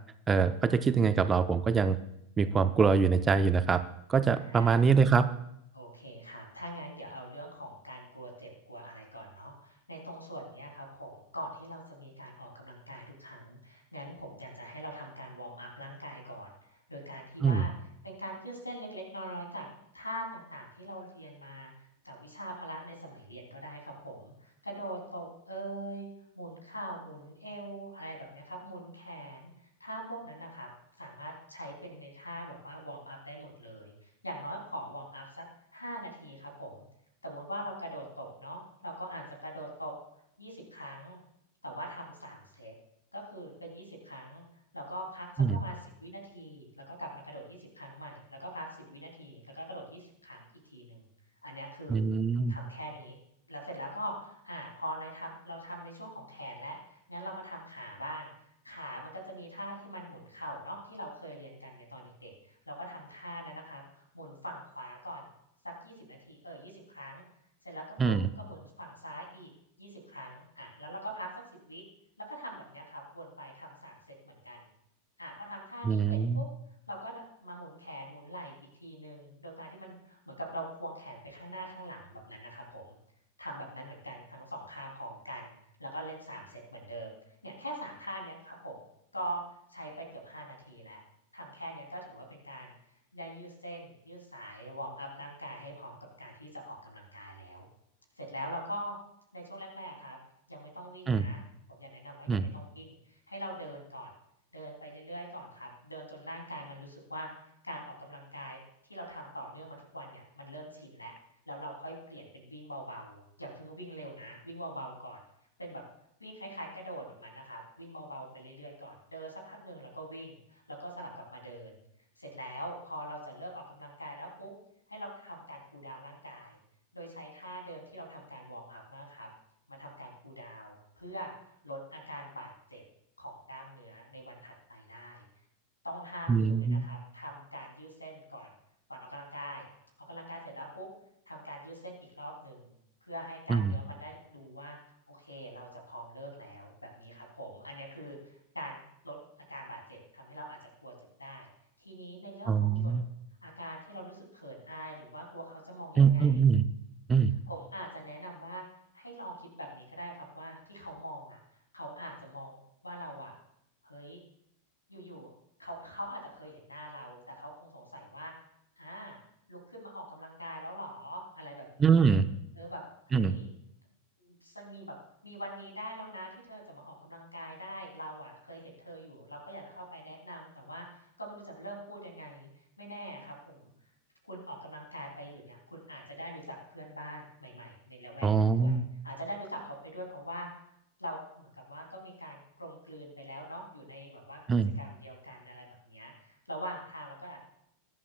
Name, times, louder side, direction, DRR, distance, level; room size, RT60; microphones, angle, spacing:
voice 1, 0.3-2.0 2.4-3.8 4.1-5.3 17.4-17.6 45.4-45.6 51.9-52.6 68.0-68.3 75.8-76.4 101.1-101.2 102.3-102.4 136.3-136.8 143.5-143.7 152.5-153.0 156.0-156.6 157.1-157.3 171.8-172.3 173.1-173.3 188.2-188.8 194.5-194.7, right 5 dB, 20° right, 11 dB, 0.6 m, -24 dB
voice 2, 4.3-4.9 5.7-17.7 18.0-19.7 19.9-26.1 26.3-30.7 31.0-35.4 35.7-36.8 37.2-39.9 40.4-41.2 41.6-42.7 43.1-44.4 44.7-51.1 51.4-52.0 52.5-53.2 53.5-58.3 58.6-65.3 65.6-67.2 67.6-69.5 69.8-71.3 71.7-71.8 72.2-74.7 75.2-76.4 76.9-83.0 83.4-87.1 87.4-88.9 89.1-89.4 89.7-91.0 91.3-92.7 93.1-97.7 98.2-99.0 99.3-100.2 100.5-101.4 101.7-104.1 104.5-111.1 111.5-115.2 115.6-115.8 116.2-121.8 122.2-124.5 124.9-126.6 126.9-129.3 129.7-131.3 131.6-132.8 133.2-135.2 135.8-138.5 138.9-139.7 140.0-140.9 141.3-142.7 143.0-144.8 145.1-149.2 149.5-150.9 151.2-151.5 151.8-153.0 153.4-156.4 157.5-158.6 158.9-161.4 161.7-163.3 163.8-164.2 164.9-165.3 165.6-168.3 168.8-169.2 169.5-172.2 172.5-173.5 174.2-174.9 175.2-182.5 182.8-183.7 184.2-188.8 189.0-190.5 191.0-194.4 194.8-197.4, equal, 85° left, 2 dB, 3.0 m, -43 dB
22.0 x 11.0 x 2.3 m, 0.75 s
figure-of-eight pair, 90°, 0 cm